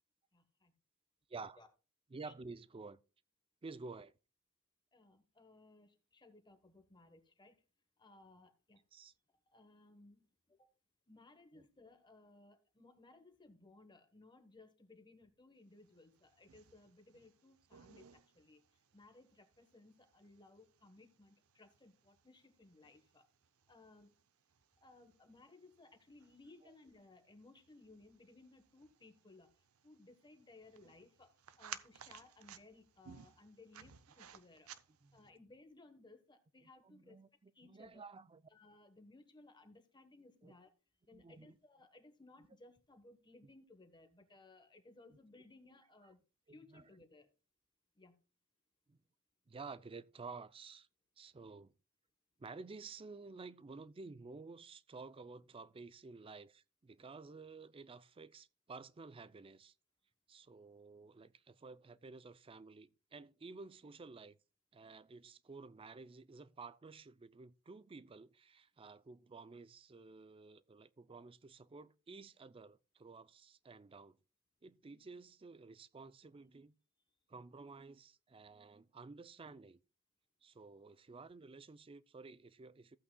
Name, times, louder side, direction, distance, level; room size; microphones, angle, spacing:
voice 1, 0.3-0.7 1.6-1.7 2.3-2.4 4.9-7.6 8.0-8.8 9.5-10.7 11.1-23.3 23.7-24.2 24.8-34.7 35.1-37.2 37.5-38.1 38.5-40.7 41.1-46.2 46.5-47.3 47.9-48.2, left 2 dB, 20° left, 1.1 m, -62 dB
voice 2, 1.3-1.6 2.1-3.0 3.6-4.1 8.9-9.1 11.5-11.7 26.6-26.7 35.0-35.2 36.6-38.4 40.4-40.5 41.1-41.6 46.5-46.9 48.9-49.0 49.5-50.9 51.2-51.7 52.4-59.7 60.3-64.4 64.7-74.2 74.6-76.7 77.3-79.8 80.4-83.0, right 4 dB, 25° right, 0.4 m, -52 dB
sound 1, 15.9-35.3, right 9 dB, 75° right, 0.7 m, -59 dB
15.0 x 8.3 x 2.3 m
head